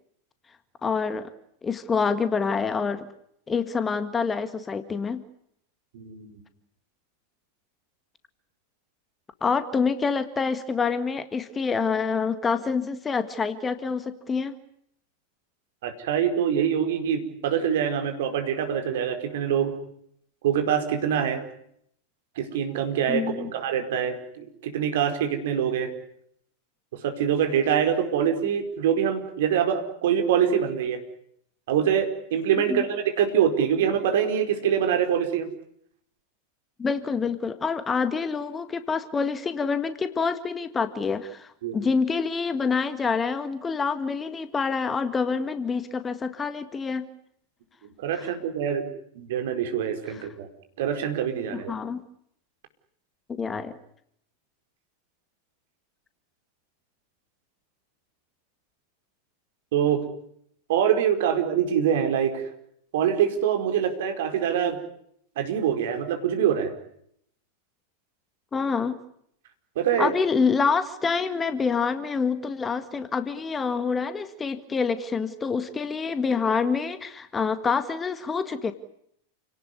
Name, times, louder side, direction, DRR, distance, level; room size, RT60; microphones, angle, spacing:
voice 1, 0.8-1.3 1.6-3.1 3.5-5.2 9.4-14.6 23.1-23.5 32.6-32.8 36.8-47.1 48.1-48.3 50.1-50.3 51.5-52.0 53.4-53.7 68.5-69.0 70.0-78.7, left 5 dB, 15° left, 11 dB, 1.7 m, -27 dB
voice 2, 5.9-6.4 15.8-19.7 20.4-21.4 22.4-23.2 23.5-25.9 26.9-31.0 31.7-35.5 41.6-41.8 47.8-48.8 49.1-50.5 50.8-51.7 59.7-60.0 60.7-62.4 62.9-64.8 65.4-66.7 69.7-70.1, right 8 dB, 55° right, 5 dB, 4.8 m, -24 dB
29.5 x 18.0 x 9.7 m, 0.71 s
figure-of-eight pair, 90°, 0 cm